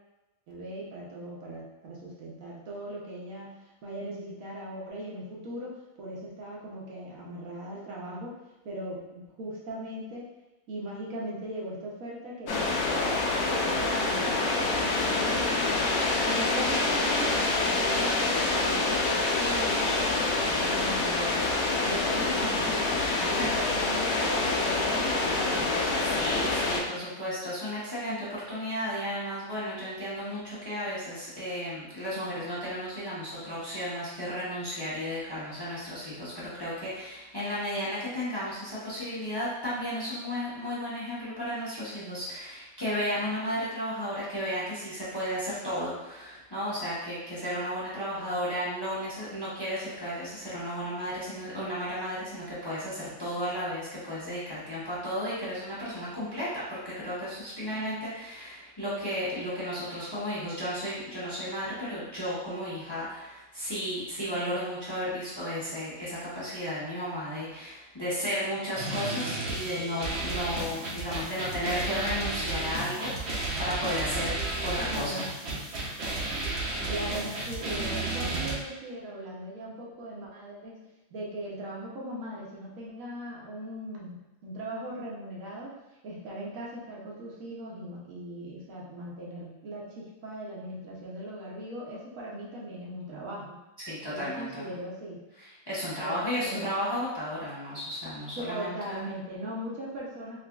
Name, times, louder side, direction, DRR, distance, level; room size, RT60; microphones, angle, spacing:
voice 1, 0.5-3.6 3.8-8.4 8.6-10.3 10.7-15.8 16.3-20.0 20.3-25.8 48.0-48.4 64.3-64.5 74.8-75.3 76.9-80.8 81.1-85.7 86.0-93.6 94.1-95.2 96.0-96.7 98.4-100.4, right 1 dB, 75° right, -4 dB, 1.2 m, -39 dB
sound 1, 12.5-26.8, left 2 dB, 85° left, 1.1 m, -26 dB
voice 2, 23.0-23.6 26.0-74.4 74.6-75.2 93.9-94.7 95.4-99.2, equal, 20° left, -10 dB, 1.0 m, -34 dB
sound 2, 68.7-78.5, right 2 dB, 55° right, 1.0 m, -33 dB
3.7 x 3.2 x 2.3 m, 1.0 s
omnidirectional pair, 1.5 m